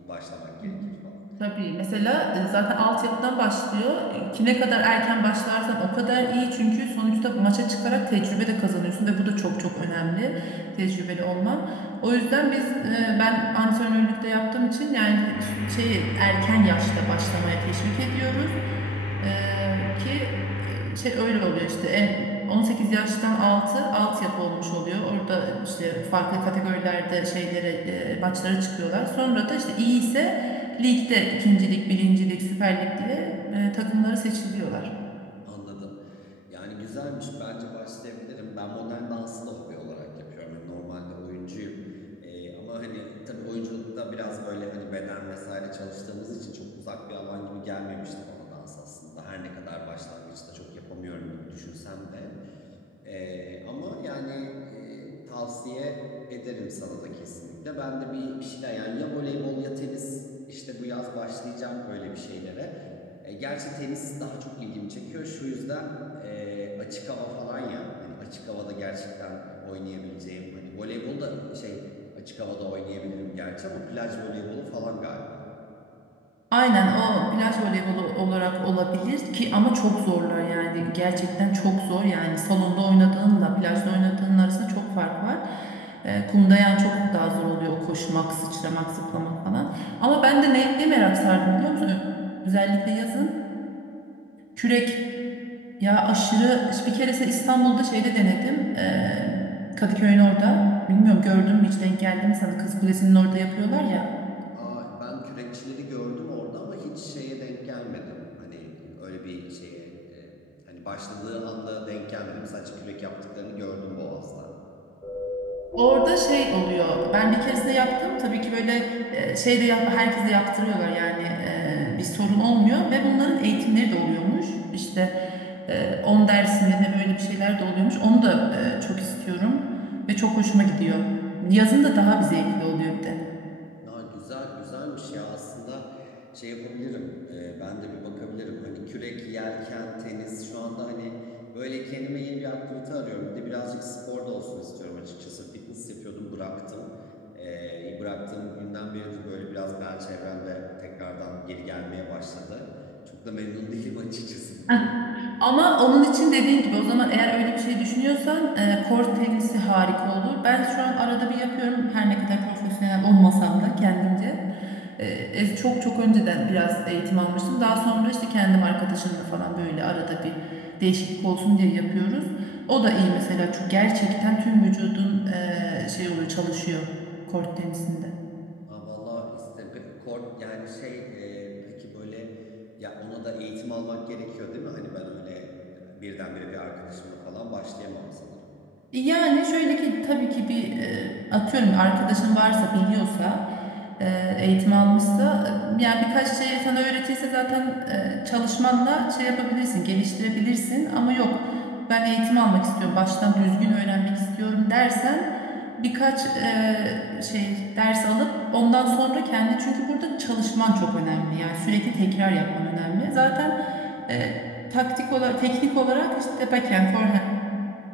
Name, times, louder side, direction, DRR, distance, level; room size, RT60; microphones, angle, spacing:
voice 1, 0.0-0.8 1.0-1.2 35.5-41.8 42.2-52.3 53.0-56.0 56.3-60.2 60.5-62.9 63.2-71.8 72.1-75.4 104.5-114.5 133.8-141.2 141.5-146.9 147.3-152.7 153.1-154.9 155.3-155.5 178.7-182.3 182.8-188.5, left 1 dB, 55° left, 2 dB, 0.7 m, -36 dB
voice 2, 0.6-0.9 1.4-18.9 19.2-20.3 20.6-34.9 76.5-92.0 92.4-93.3 94.6-95.0 95.8-104.1 115.8-129.7 130.1-131.0 131.4-133.2 154.7-154.9 155.4-176.9 177.3-178.1 188.9-214.4 214.7-217.2, right 3 dB, 45° right, 3 dB, 0.3 m, -22 dB
sound 1, 15.3-20.8, left 1 dB, 75° left, 1.6 m, -29 dB
sound 2, 115.0-119.9, left 2 dB, 10° left, 0.8 m, -32 dB
5.7 x 4.8 x 6.5 m, 3.0 s
head